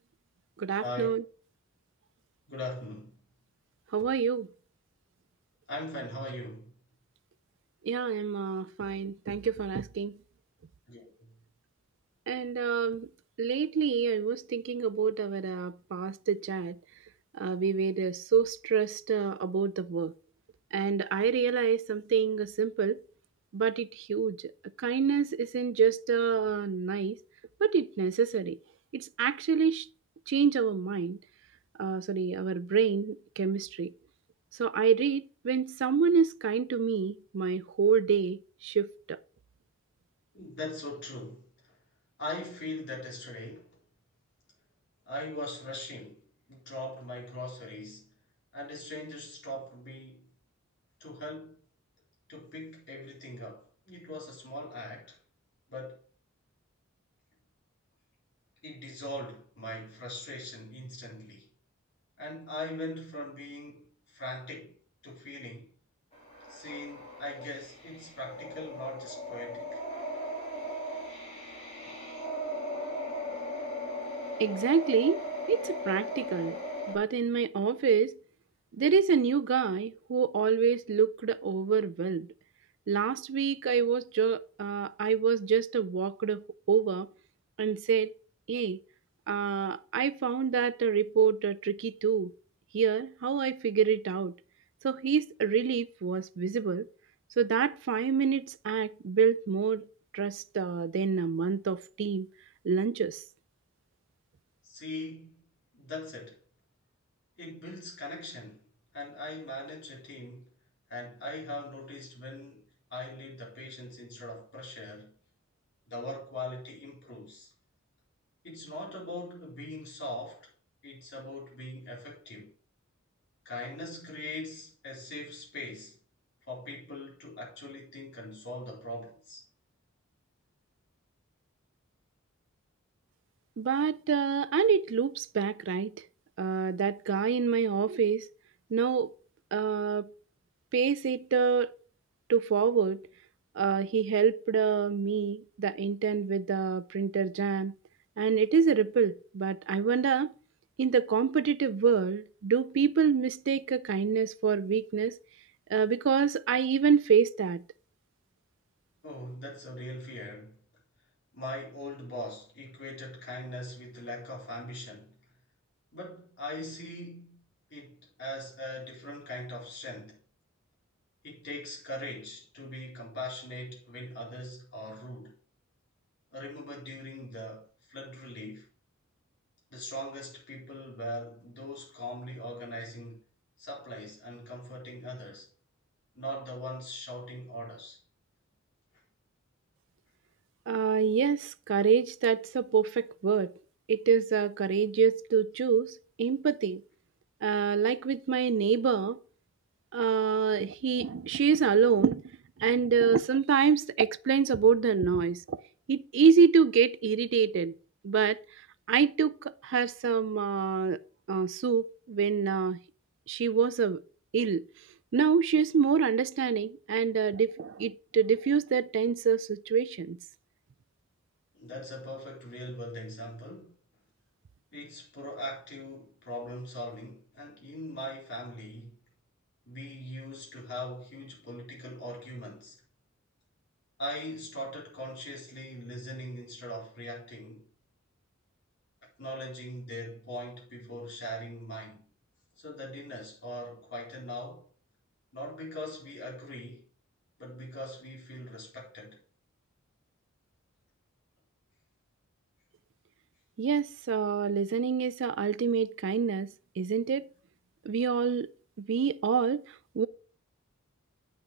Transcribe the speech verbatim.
Good Hi, afternoon. good afternoon. How are you? I'm fine. How are you? Yeah, I'm uh, fine. Thank you for asking. Yeah. And um, lately, I was thinking about our uh, past chat. Uh, we were uh, so stressed uh, about the work, and I realized something simple, but it huge. Kindness isn't just uh, nice, but it's necessary. It's actually sh- change our mind. Uh, sorry, our brain chemistry. So I read when someone is kind to me, my whole day shift. That's so true. I feel that yesterday I was rushing, dropped my groceries, and a stranger stopped me to help to pick everything up. It was a small act, but it dissolved my frustration instantly. And I went from being frantic to feeling seen. I guess it's practical, not just poetic. Exactly, it's practical. But in my office, there is a new guy who always looked overwhelmed. Last week, I was jo- uh, I was just walked over and said, "Hey, uh, I found that report uh, tricky too. Here, how I figure it out." So his relief was visible. So that five minutes act built more trust uh, than a month of team lunches. See, that's it. It builds connection, and I manage a team, and I have noticed when I lead the patients instead of pressure, the work quality improves. It's not about being soft, it's about being effective. Kindness creates a safe space for people to actually think and solve the problems. But uh, and it loops back, right? Uh, that guy in my office now uh, pays it uh, to forward. Uh, he helped uh, me the intern with the printer jam, and it is a ripple. But I wonder, in the competitive world, do people mistake a kindness for weakness? Uh, because I even face that. Oh, that's a real fear. My old boss equated kindness with lack of ambition. But I see it as a different kind of strength. It takes courage to be compassionate when others are rude. Remember during the flood relief, the strongest people were those calmly organizing supplies and comforting others, not the ones shouting orders. Uh, yes, courage, that's a perfect word. It is uh, courageous to choose empathy. Uh, like with my neighbor, uh, he she is alone and uh, sometimes explains about the noise. It's easy to get irritated, but I took her some uh, uh, soup when uh, she was uh, ill. Now she is more understanding and uh, diff- it diffused the tense uh, situations. That's a perfect real world example. It's proactive problem solving, and in my family, we used to have huge political arguments. I started consciously listening instead of reacting, acknowledging their point before sharing mine. So the dinners are quieter now, not because we agree, but because we feel respected. Yes, uh, listening is a ultimate kindness, isn't it? We all we all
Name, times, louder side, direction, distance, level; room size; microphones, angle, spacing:
voice 1, 0.6-1.2 3.9-4.5 7.8-10.2 12.3-13.1 13.4-16.8 17.4-20.1 20.7-23.0 23.5-24.4 24.8-27.2 27.6-28.6 28.9-29.8 30.3-31.2 31.8-33.9 34.6-39.2 74.4-75.2 75.5-76.6 76.9-78.1 78.8-82.3 82.9-87.1 87.6-88.1 88.5-88.8 89.3-92.3 92.7-94.3 94.8-96.9 97.4-99.8 100.1-102.3 102.6-103.2 133.6-135.9 136.4-138.3 138.7-139.1 139.5-140.1 140.7-141.7 142.3-143.0 143.6-147.7 148.2-150.3 150.8-155.2 155.7-157.6 190.7-193.5 193.9-196.8 197.4-199.2 199.9-202.2 202.6-205.6 205.9-207.7 208.0-208.4 208.9-209.4 209.6-211.0 211.3-212.8 213.3-214.0 214.3-214.6 215.1-220.2 253.6-256.5 256.8-257.3 257.9-258.5 258.8-259.6 260.0-260.1, right 6 dB, 60° right, 0.4 m, -27 dB
voice 2, 2.5-3.2 5.7-6.7 10.9-11.4 40.3-41.5 42.2-43.8 45.1-46.2 46.5-48.1 48.5-50.3 51.0-51.6 52.3-55.2 55.7-56.0 58.6-61.5 62.2-64.8 65.0-65.7 66.5-69.8 104.7-105.4 105.7-106.4 107.4-108.6 108.9-110.5 110.9-112.6 112.9-115.1 115.9-117.5 118.4-120.5 120.8-122.5 123.5-126.0 126.5-129.4 159.0-160.6 161.3-165.2 165.9-167.4 167.7-170.2 171.2-175.3 176.3-178.7 179.7-183.2 183.6-185.5 186.1-188.0 221.5-223.7 224.7-229.0 229.7-232.8 234.0-237.7 239.2-242.1 242.6-244.7 245.3-246.9 247.4-249.2, left 1 dB, 55° left, 4.0 m, -41 dB
sound 1, 66.1-77.0, equal, 30° left, 2.9 m, -38 dB
8.9 x 6.1 x 4.5 m
head